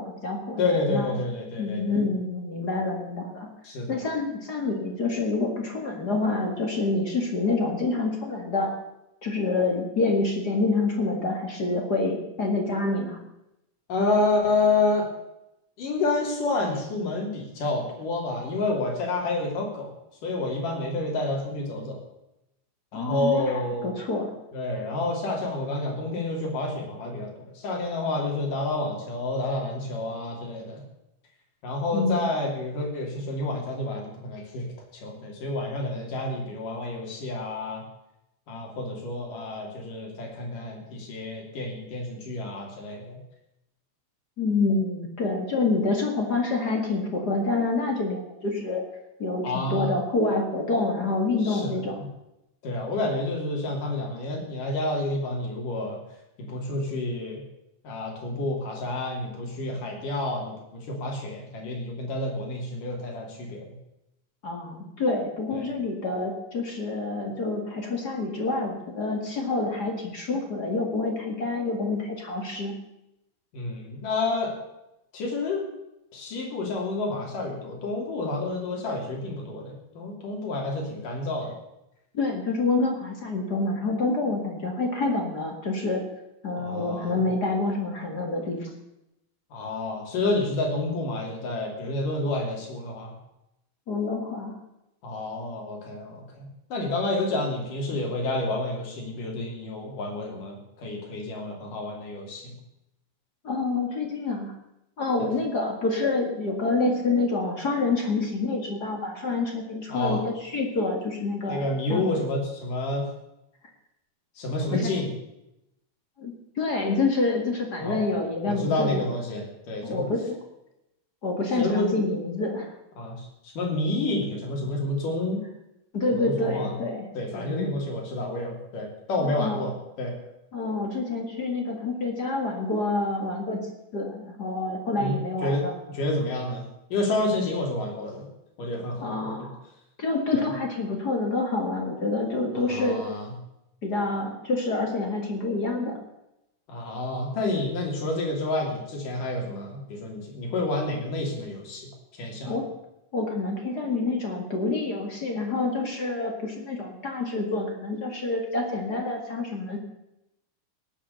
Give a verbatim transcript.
比较火对对对对对对对，嗯，明白了明白了。那是像像你就是如果不出门的话，就是你是属于那种经常出门的，就是业余时间经常出门的，还是会待在家里呢？呃，应该算出门比较多吧，因为我家还有一条狗，所以我一般没事就带它出去走走。然哦，那还不后错。对，然后夏像我刚刚讲，冬天就去滑雪嘛，滑的比较多。夏天的话就是打打网球、打打篮球啊之类的。然后嗯，再比如说有些时候你晚上对吧，你不可能出去打球，对，所以晚上可能在家里，比如玩玩游戏啊啊，或者说啊，就是再看看一些电影、电视剧啊之类的。嗯，对，就你的生活方式还挺符合加拿大这边的，就是有挺多的啊，户外活动，然后运动这是。种。对啊，我感觉就是像他们讲的，你来你来加拿大这个地方，你如果你不出去啊、徒步爬山，你不去海钓，你不去滑雪，感觉你就跟待在国内其实没有太大区别的。啊，对，不过这对，里的就是就排除下雨之外，我觉得气候还挺舒服的，又不会太干，又不会太潮湿。嗯，那其实西部像温哥华下雨多，东部的话多伦多下雨其实并不多的，东东部还是挺干燥的。对，就是温哥华下雨多嘛，然后东部我感觉会太冷了，就是嗯、呃我可能没啊待过什么寒冷的地方。啊，所以说你是在东部吗？还是在比如在多伦多，还是在西温哥华？温哥华。哦，OK OK，那你刚刚有讲你平时也会家里玩玩游戏，你比如最近有玩过什么可以推荐或者很好玩的游戏吗？哦，最近啊，哦，我那个不是有个类似那种双人成行，你知道吧？双人成行出了一个哦，续作，就是那个那个迷叫雾什么什么什么什不是，么镜对，就是就是反正啊，有一个名字，我知道那个我东西，对，就我不我不擅长记什么名字。啊什么迷忆笔什么什么什么钟什么对对东西我忘了，对对对，反正就那个东西我知道，我有对，但我没玩嗯过，对，嗯，我之前去那个同学家玩过玩过几次，然后后来也嗯，没觉得玩了。觉得怎么样呢？因为双人成行我是玩过的，我觉得很好，啊，就都都对还挺不错的，都好玩，我觉得就都是啊。比较就是而且还挺不一样的。啊，那你那你除了这个之外，你之前还有什么？比如说你你会玩哪个类型的游戏？偏向我于我可能偏向于那种独立游戏，然后就是不是那种大制作，可能就是比较简单的，像什么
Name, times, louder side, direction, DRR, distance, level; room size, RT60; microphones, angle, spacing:
voice 1, 0.0-1.2 1.6-3.5 3.9-8.7 9.2-13.2 22.9-24.3 31.9-32.3 44.4-48.8 49.2-52.0 64.4-72.7 82.1-86.0 86.4-88.7 93.9-94.6 103.4-104.5 105.0-112.1 114.7-114.9 116.2-119.1 119.8-120.4 121.2-122.7 125.9-127.0 127.3-127.7 129.2-129.6 130.5-135.7 139.0-139.6 140.0-143.1 143.8-146.0 152.5-152.7 153.1-159.8, left 3 dB, 35° left, 2 dB, 1.8 m, -27 dB
voice 2, 0.6-2.0 3.6-4.0 13.9-15.1 15.8-19.9 20.2-22.0 22.9-23.9 24.5-30.8 31.6-34.7 34.9-37.9 38.5-43.2 49.4-49.9 51.4-51.9 52.6-56.0 56.4-57.4 57.8-63.7 65.5-65.7 73.5-74.5 75.1-75.6 76.1-81.6 86.6-87.2 89.5-93.1 95.0-102.4 109.9-110.2 111.5-113.1 114.4-115.1 117.8-118.0 118.4-120.1 121.5-122.1 123.0-125.4 126.1-126.8 127.1-130.2 135.0-136.6 136.9-138.3 138.6-139.5 140.3-140.4 142.5-143.3 146.7-152.5, left 2 dB, 60° left, 0 dB, 4.7 m, -29 dB
18.0 x 8.8 x 7.0 m, 0.87 s
omnidirectional pair, 4.4 m